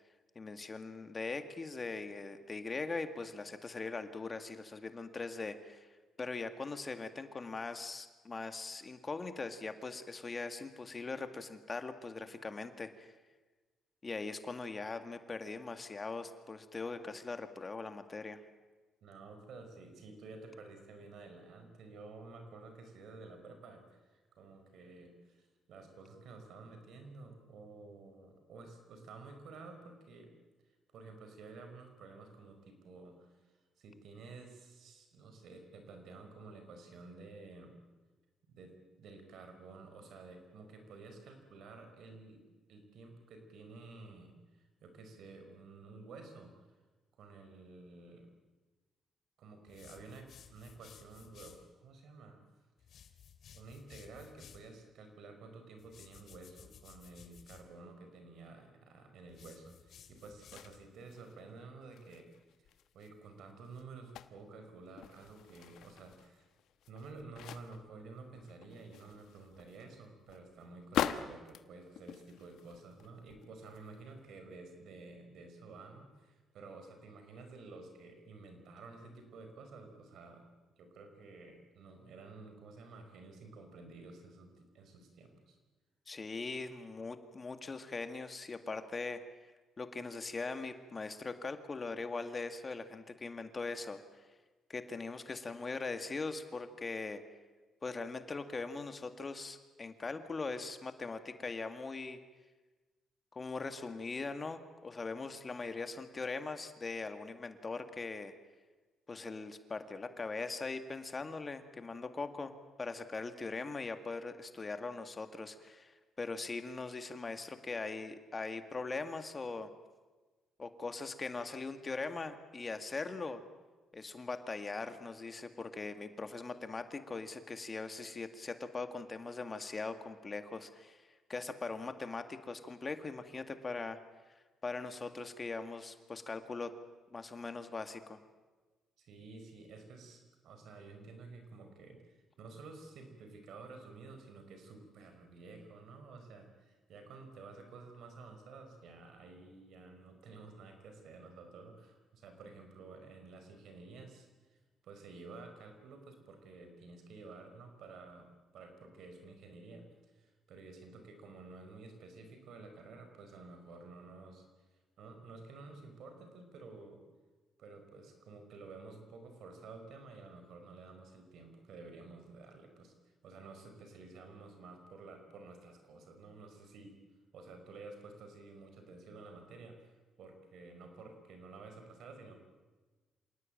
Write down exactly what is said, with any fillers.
dimensión de X, de, de Y, y pues la Z sería la altura, si lo estás viendo en tres D. Pero ya cuando se meten con más, más incógnitas, ya pues eso ya es imposible representarlo pues gráficamente. Y ahí es cuando ya me perdí demasiado, por eso te digo que casi la repruebo la materia. No, pero sí, sí, tú ya te perdiste bien adelante. Yo me acuerdo que sí, desde la prepa, como que las cosas que nos estaban metiendo, o, o, es- o estaba muy curado porque, por ejemplo, si había algunos problemas como tipo, si tienes, no sé, te planteaban como la ecuación de, de- del carbón, o sea, de como que podías calcular el, el tiempo que tiene, yo qué sé, un, un hueso con el como que había una, una ecuación, bro, ¿cómo se llama? Una integral que podías calcular cuánto tiempo tenía un hueso con el carbono que tenía ah, en el hueso. Y pues, pues así te sorprende uno de que, oye, con tantos números puedo calcular algo que, o sea, no me lo, no, a lo mejor yo no pensaría y yo no me preguntaría eso, pero está muy curioso de que puedes hacer ese tipo de cosas, ¿no? Y, o sea, me imagino que desde de, de eso va, ¿no? Pero, o sea, ¿te imaginas de los que inventaron ese tipo de cosas? O sea, yo creo que no, eran, ¿cómo se llama? Genios incomprendidos en, su- en sus tiempos. Sí, mu- muchos genios y aparte lo que nos decía mi maestro de cálculo era igual de eso, de la gente que inventó eso, que teníamos que estar muy agradecidos porque pues realmente lo que vemos nosotros en cálculo es matemática ya muy como resumida, ¿no? O sabemos, la mayoría son teoremas de algún inventor que pues él partió la cabeza ahí pensándole, quemando coco para sacar el teorema y ya poder estudiarlo nosotros. Pero sí nos dice el maestro que hay, hay problemas o, o cosas que no ha salido un teorema y hacerlo es un batallar, nos dice, porque mi profe es matemático, dice que sí, a veces sí se ha topado con temas demasiado complejos que hasta para un matemático es complejo, imagínate para, para nosotros que llevamos pues cálculo más o menos básico. Sí, sí, es que es, o sea, yo entiendo que como que no solo es simplificado o resumido, sino que es súper viejo, ¿no? O sea, ya cuando te vas a cosas más avanzadas, ya ahí ya no tenemos nada que hacer nosotros. O sea, por ejemplo, en las ingenierías, pues se lleva cálculo, pues porque tienes que llevar, ¿no? Para, para, porque es una ingeniería. Pero yo siento que como no es muy específico de la carrera, pues a lo mejor no nos, no, no es que no nos importe, pues, pero pero pues como que lo vemos un poco forzado el tema y a lo mejor no le damos el tiempo que deberíamos de darle, pues, o sea, nos especializamos más por la, por nuestras cosas, ¿no? No sé si, o sea, tú le hayas puesto así mucha atención a la materia, porque no porque no la vayas a pasar, sino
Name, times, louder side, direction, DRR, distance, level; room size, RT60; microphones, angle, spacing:
voice 1, 0.4-5.9 6.2-13.1 14.0-18.4 86.1-89.2 89.8-94.0 94.7-97.2 97.8-102.2 103.3-108.3 109.1-112.5 112.8-119.7 120.6-123.4 123.9-134.0 134.6-136.7 137.1-138.2, left 3 dB, 30° left, 8 dB, 2.0 m, -41 dB
voice 2, 19.0-30.3 30.9-37.8 38.5-42.4 42.7-44.3 44.8-46.5 47.2-48.3 49.4-52.4 53.5-62.3 62.9-66.5 66.9-80.5 80.8-85.6 139.0-154.3 154.8-159.9 160.1-164.5 165.0-167.0 167.6-177.0 177.3-182.4, right 3 dB, 75° right, 6 dB, 5.1 m, -52 dB
sound 1, 49.7-51.7 52.8-54.7 55.8-57.7 59.3-60.9, left 8 dB, 65° left, 2.8 m, -57 dB
sound 2, 60.1-61.5 61.9-64.5 64.9-67.9 68.3-74.0 74.5-74.6, left 10 dB, 80° left, 1.1 m, -43 dB
26.5 x 18.5 x 8.9 m, 1.3 s
cardioid pair, 90°, 0 cm